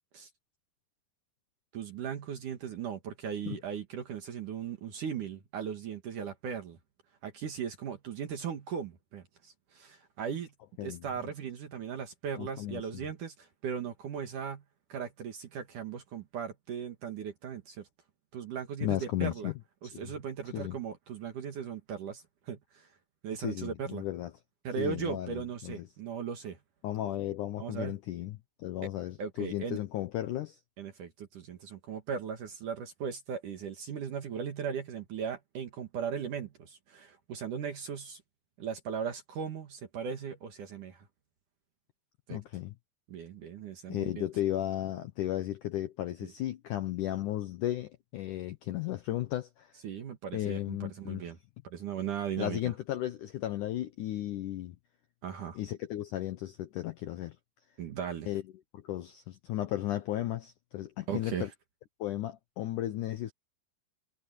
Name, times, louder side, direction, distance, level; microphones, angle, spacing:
voice 1, 1.7-6.8 7.2-10.5 10.8-14.6 14.9-17.9 18.3-19.5 19.8-22.9 23.2-24.0 24.6-26.6 27.6-27.9 28.8-28.9 29.2-29.8 30.8-38.2 38.6-41.1 42.3-42.4 43.1-44.3 46.2-46.3 49.8-51.4 51.6-52.7 55.2-55.6 57.8-58.3 61.1-61.5, right 7 dB, 55° right, 2.9 m, -38 dB
voice 2, 12.4-13.0 18.8-19.5 19.9-20.1 20.5-20.8 23.4-24.3 24.8-25.9 26.8-30.6 42.3-42.7 43.9-49.7 50.3-51.2 52.4-54.8 55.6-57.4 58.3-58.4 58.7-61.5 62.0-63.3, left 13 dB, 85° left, 1.8 m, -35 dB
omnidirectional pair, 4.8 m